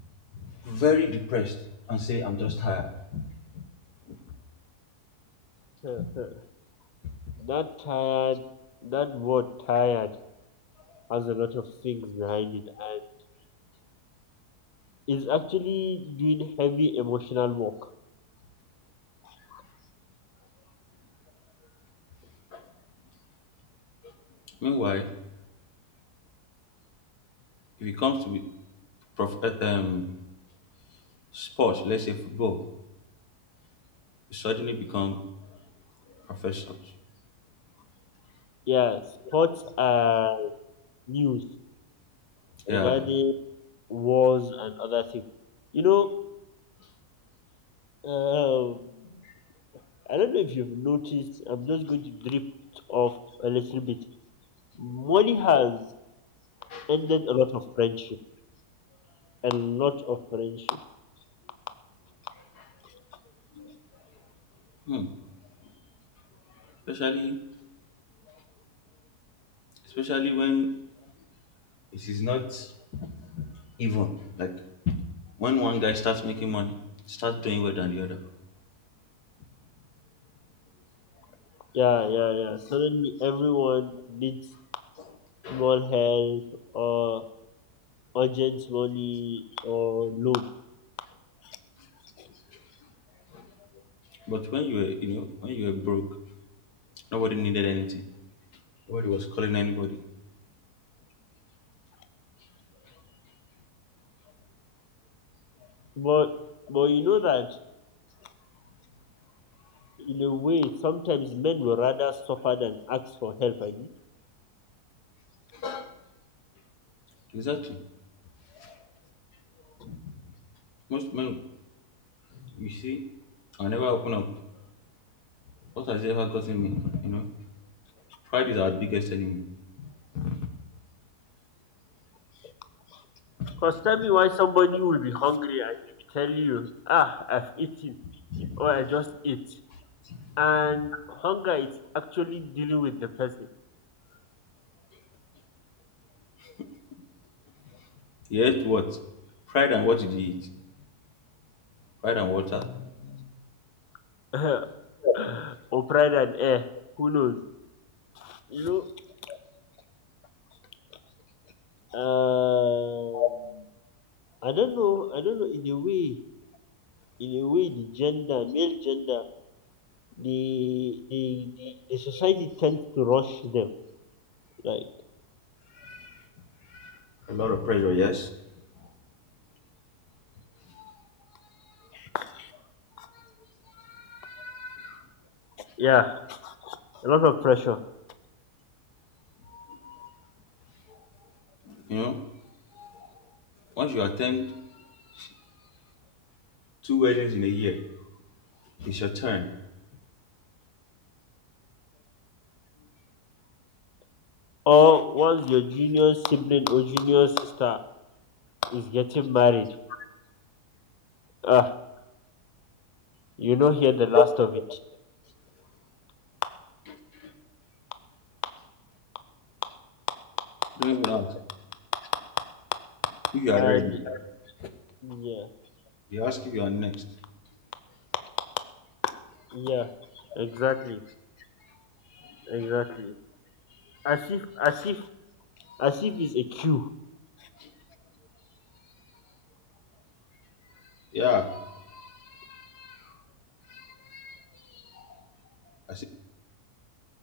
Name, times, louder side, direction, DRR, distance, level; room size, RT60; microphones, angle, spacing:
voice 1, 0.4-1.6 1.9-3.3 3.6-3.7 4.1-4.2 6.0-6.1 7.0-7.1 22.5-22.6 24.6-25.1 27.8-28.4 29.2-30.1 31.3-32.6 34.3-35.2 36.3-36.8 42.7-43.0 56.7-56.9 62.6-62.7 63.6-63.7 64.9-65.1 66.9-67.4 69.9-70.7 71.9-73.5 73.8-74.5 74.9-75.0 75.4-76.7 77.1-78.2 85.0-85.1 85.4-85.6 93.3-93.5 94.2-96.1 97.1-98.0 98.9-100.0 115.5-115.9 117.3-117.8 118.5-118.8 119.8-120.1 120.9-121.4 122.4-123.0 123.6-124.3 125.8-127.3 128.3-129.4 129.8-129.9 130.2-130.4 133.4-133.6 138.3-138.5 140.1-140.3 146.4-146.5 148.3-148.9 149.5-150.5 152.0-153.3 155.0-155.2 159.3-159.4 163.1-163.3 172.1-172.3 175.8-176.2 176.7-177.0 177.3-178.3 180.7-180.9 183.2-183.3 183.8-185.0 189.5-190.1 191.7-192.2 192.8-192.9 193.8-194.6 195.1-195.3 196.8-197.8 198.8-199.5 214.1-214.2 217.2-217.3 220.8-221.3 223.3-224.2 224.6-224.7 226.1-227.0 232.2-232.7 234.0-234.1 235.7-235.8 237.6-237.7 241.1-243.1 243.7-244.4 244.7-245.1 245.9-246.0, left 5 dB, 90° left, 8 dB, 1.7 m, -28 dB
voice 2, 5.8-6.3 7.4-8.4 8.8-10.1 11.1-13.0 15.1-17.9 19.5-19.6 38.7-39.0 39.3-40.5 41.1-41.4 42.7-43.3 43.9-45.2 45.7-46.1 48.0-49.0 50.1-52.4 52.9-53.1 53.4-54.0 54.8-55.9 56.9-58.2 59.4-60.8 81.7-84.4 85.5-86.4 86.7-87.2 88.1-90.5 106.0-106.3 106.7-107.5 110.0-113.9 133.6-135.8 136.1-137.9 138.6-139.4 140.4-141.7 141.9-143.3 154.3-154.7 155.2-155.3 155.7-156.6 157.0-157.4 158.2-158.8 161.9-163.2 164.4-166.2 167.2-169.2 170.2-173.7 174.6-174.8 181.9-182.5 183.0-183.1 185.8-187.8 204.7-207.8 208.7-209.7 211.4-211.7 213.4-214.5 223.5-223.9 225.0-225.5 229.0-229.1 229.5-229.9 230.4-231.0 232.5-233.1 234.0-235.0 235.8-236.9, left 7 dB, 45° left, 12 dB, 0.5 m, -25 dB
17.0 x 7.6 x 7.2 m, 0.96 s
omnidirectional pair, 1.6 m